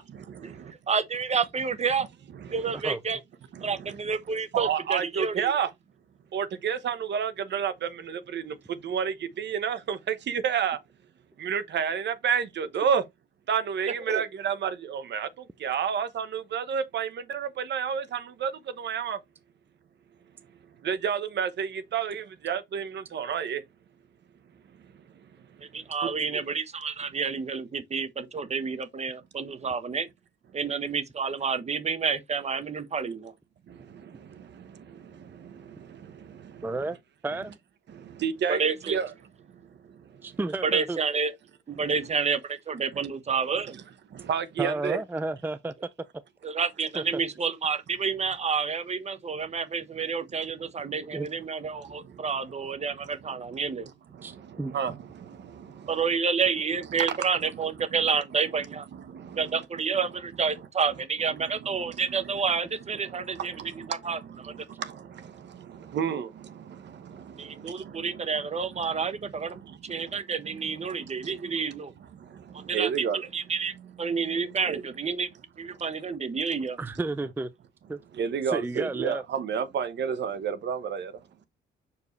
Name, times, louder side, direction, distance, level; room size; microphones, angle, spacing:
voice 1, 0.9-2.1 2.4-3.2 3.6-5.5 14.1-14.2 25.6-30.1 30.5-33.3 38.5-39.0 40.6-41.3 41.7-43.8 44.9-45.0 46.4-53.9 55.9-58.9 59.4-63.5 63.9-64.7 67.4-69.5 69.8-71.9 72.5-72.9 73.3-75.3 75.6-76.8, right 5 dB, 35° right, 1.1 m, -29 dB
voice 2, 2.4-2.8 3.6-3.7 4.5-5.7 6.3-8.5 8.8-10.8 11.4-13.0 13.5-15.3 15.6-18.5 18.8-19.2 20.8-23.6 26.0-26.4 38.2-39.1 44.1-45.0 54.7-55.0 57.0-57.2 59.1-59.6 61.7-62.2 63.4-63.7 64.8-65.2 65.9-66.3 67.8-67.9 71.2-71.3 72.7-73.3 74.6-74.8 78.2-81.1, right 7 dB, 60° right, 1.0 m, -29 dB
voice 3, 36.6-37.0 37.2-37.6 40.2-41.0 44.6-45.7 46.1-46.2 46.9-47.0 51.1-51.3 54.2-54.7 76.8-77.5 77.9-78.0 78.5-79.2, right 2 dB, 10° right, 0.4 m, -31 dB
6.5 x 4.8 x 3.2 m
cardioid pair, 90°, 20 cm